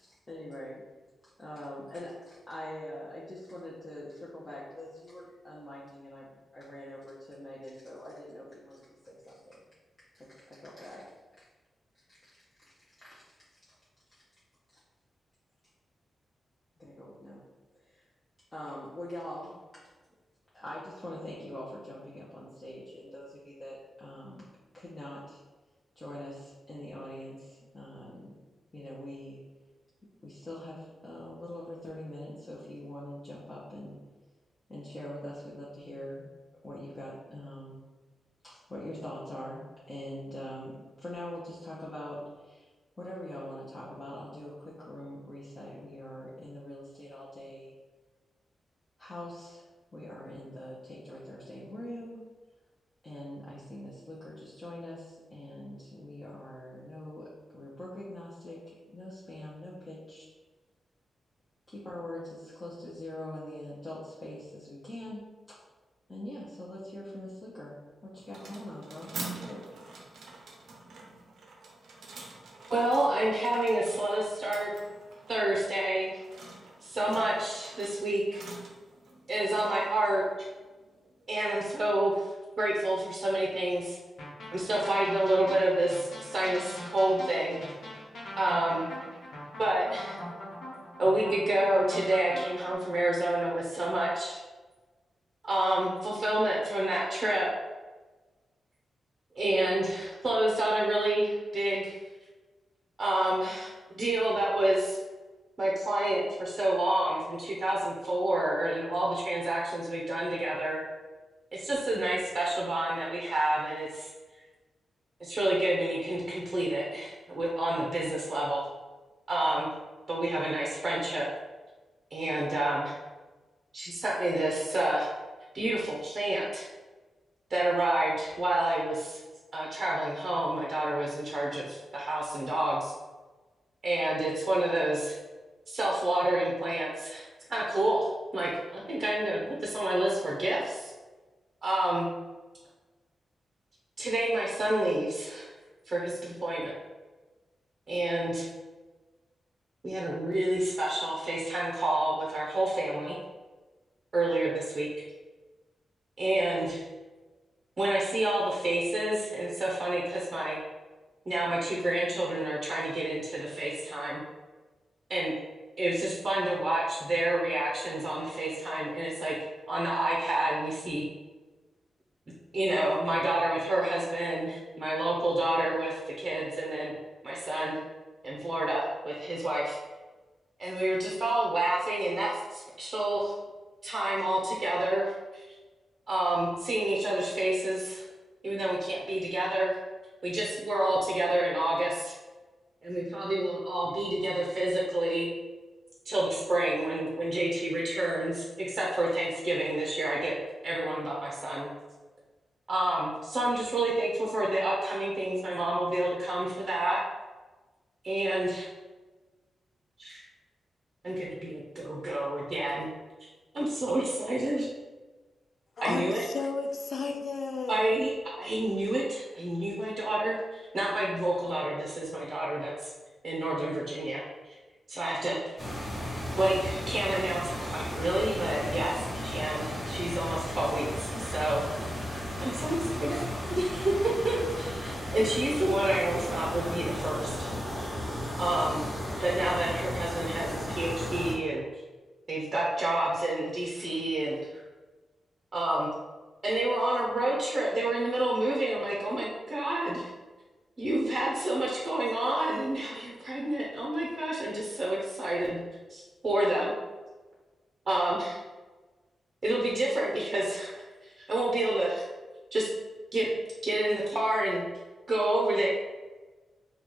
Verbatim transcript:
Anyway, um, and I, uh, I just wanted to circle back, Liz, you were unminding and I, I ran over to Megan, so I didn't know if you wanted to say something. I, I felt bad. I'm gonna go with no. Um, well, y'all, I just want to thank you all for jumping up on stage, and those of you that um, could not join us in the audience. Um, you know, we we still have a little over thirty minutes, so if you want to jump up and and share with us, we'd love to hear what you've got, um, what your thoughts are. And um, for now, we'll just talk about whatever y'all want to talk about. I'll do a quick room reset. We are in the Real Estate All Day house. We are in the Take Joy Thursday room, and I see Miss Luker just joined us, and we are no, we're broker agnostic, no spam, no pitch. Keep our words as close to zero in the adult space as we can. And yeah, so let's hear from Miss Luker. What you got going on, girl? Well, I'm having a slow start Thursday. So much this week is on my heart, and I'm so grateful for so many things. I'm still fighting a little bit of this sinus cold thing. Um, but a week ago today, I came home from Arizona with so much um, fulfillment from that trip, and closed on a really big um, deal that was my client for so long, from two thousand four, and all the transactions we've done together. It's just a nice special bond that we have, and it's it's really good when you can complete it with on the business level. Um, but we have a nice friendship, and um, she sent me this uh, beautiful plant that arrived while I was uh, traveling home. My daughter was in charge of the house and dogs, and it's one of those self-watering plants. It's kind of cool. I'm like, I think I'm gonna put this on my list for gifts. Um, today my son leaves for his deployment, and we had a really special FaceTime call with our whole family earlier this week. And when I see all the faces, and it's so funny because my now my two grandchildren are trying to get into the FaceTime, and it was just fun to watch their reactions on the FaceTime. And it's like on the iPad, and we see, you know, my daughter with her husband, my local daughter with the kids, and then my son in Florida with his wife. And we were just all laughing, and that special time all together, um, seeing each other's faces, even though we can't be together. We just were all together in August, and we probably won't all be together physically till the spring when, when J T returns, except for Thanksgiving this year. I get everyone but my son. Um, so I'm just really thankful for the upcoming things. My mom will be able to come for that. And I'm gonna be a go-go again. I'm so excited. I knew I'm it. so excited. I I knew it. I knew my daughter, not my local daughter. This is my daughter that's in Northern Virginia. So I have to, like, can't announce it quite really, but yes, I can. She's almost twelve weeks, so I'm so excited. And she's the one I always thought would be the first. Um, but now that her husband has his P H D and they've got jobs in D C and um, and they were on a road trip. They were in the middle of moving. I'm like, oh my God, you've had so much going on, and now you're pregnant. Oh my gosh, I'm just so excited for them. Um, it'll be different because I won't be able to just get get in the car and go over the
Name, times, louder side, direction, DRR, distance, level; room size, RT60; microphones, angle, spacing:
voice 1, 0.1-0.9 1.4-9.7 10.1-11.1 11.4-11.5 12.3-12.4 13.0-13.3 14.1-14.2 16.8-17.4 17.8-18.0 18.5-19.8 20.5-24.5 24.7-25.4 26.0-28.3 28.7-29.4 30.2-34.0 34.7-36.3 36.6-37.8 38.4-42.7 43.0-47.7 49.0-52.2 53.0-60.3 61.7-65.6 66.1-69.7, left 1 dB, 25° left, -7 dB, 0.7 m, -43 dB
sound 1, 68.2-81.3, right 3 dB, 85° right, 0.5 m, -47 dB
voice 2, 72.7-74.7 75.3-76.1 76.8-78.4 79.3-80.4 81.3-82.3 82.6-84.0 84.5-87.6 88.4-88.9 89.6-90.2 91.0-94.4 95.4-97.5 99.3-102.0 103.0-105.0 105.6-110.8 111.5-114.1 115.2-118.6 119.3-119.8 120.1-121.3 122.1-122.9 123.7-125.1 125.5-126.7 127.5-129.2 129.5-132.9 133.8-135.1 135.7-140.9 141.6-142.1 144.0-145.5 145.9-146.7 147.9-148.4 149.8-153.2 154.1-154.9 156.2-156.8 157.8-160.6 161.3-164.2 165.1-165.3 165.8-169.3 169.7-171.0 172.5-176.9 177.2-177.8 178.2-179.8 180.6-183.3 183.8-185.6 186.1-188.0 188.4-189.8 190.2-192.2 192.8-195.3 196.0-200.3 200.6-201.7 202.7-207.0 208.0-208.6 210.0-210.2 211.0-212.9 213.2-213.3 213.5-214.7 215.8-216.2 217.7-218.1 218.4-222.9 223.2-224.6 224.9-225.4 226.4-231.6 232.4-233.2 233.5-237.5 238.4-238.9 239.2-241.6 242.3-244.6 245.5-245.9 246.4-250.1 250.8-255.6 255.9-256.7 257.9-258.4 259.4-262.0 262.5-262.7 263.1-263.3 263.6-264.7 265.1-265.7, right 1 dB, 35° right, -3 dB, 0.6 m, -29 dB
sound 2, 84.2-92.7, left 1 dB, 90° left, 0.9 m, -42 dB
voice 3, 215.8-217.9, left 4 dB, 55° left, 5 dB, 0.4 m, -33 dB
sound 3, 225.6-241.3, equal, 5° left, 1.1 m, -35 dB
3.7 x 2.3 x 3.0 m, 1.2 s
wide cardioid pair, 115°, 0 cm